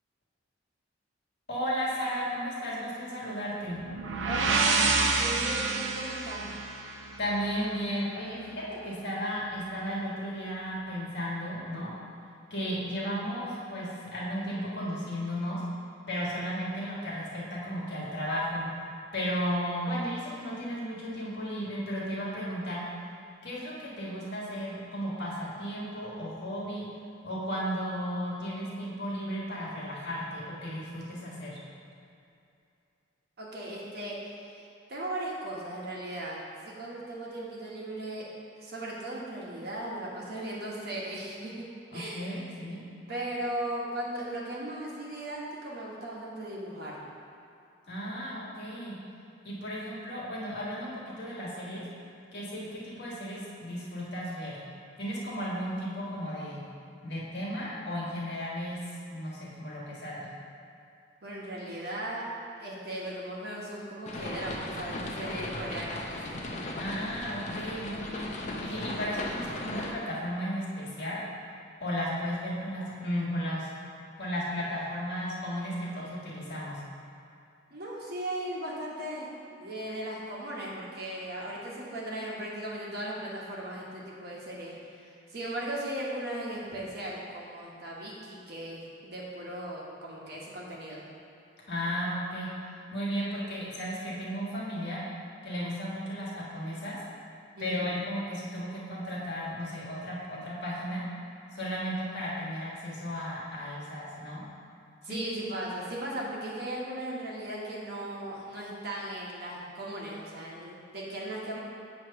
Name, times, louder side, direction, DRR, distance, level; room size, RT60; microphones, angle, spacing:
voice 1, 1.5-3.8 7.2-11.9 12.5-15.6 16.1-18.7 19.1-22.8 23.4-26.9 27.2-31.6 41.9-42.8 47.9-49.0 49.4-51.8 52.3-54.6 55.0-56.6 57.0-58.8 59.1-60.3 66.8-68.3 68.6-71.2 71.8-73.7 74.2-76.8 91.7-92.5 92.9-95.0 95.4-97.0 97.6-101.0 101.5-104.4 105.0-105.3, equal, 60° left, -6 dB, 1.5 m, -34 dB
sound 1, 3.8-7.6, right 4 dB, 85° right, 0.6 m, -28 dB
voice 2, 4.2-6.6 33.4-38.2 38.6-41.6 41.9-42.4 43.1-47.0 61.2-62.2 62.6-66.4 77.7-79.3 79.6-91.0 97.6-98.0 105.0-111.6, right 1 dB, 55° right, -4 dB, 1.2 m, -37 dB
sound 2, 64.1-69.9, left 1 dB, 35° left, 0.6 m, -37 dB
7.9 x 3.1 x 5.6 m, 2.6 s
head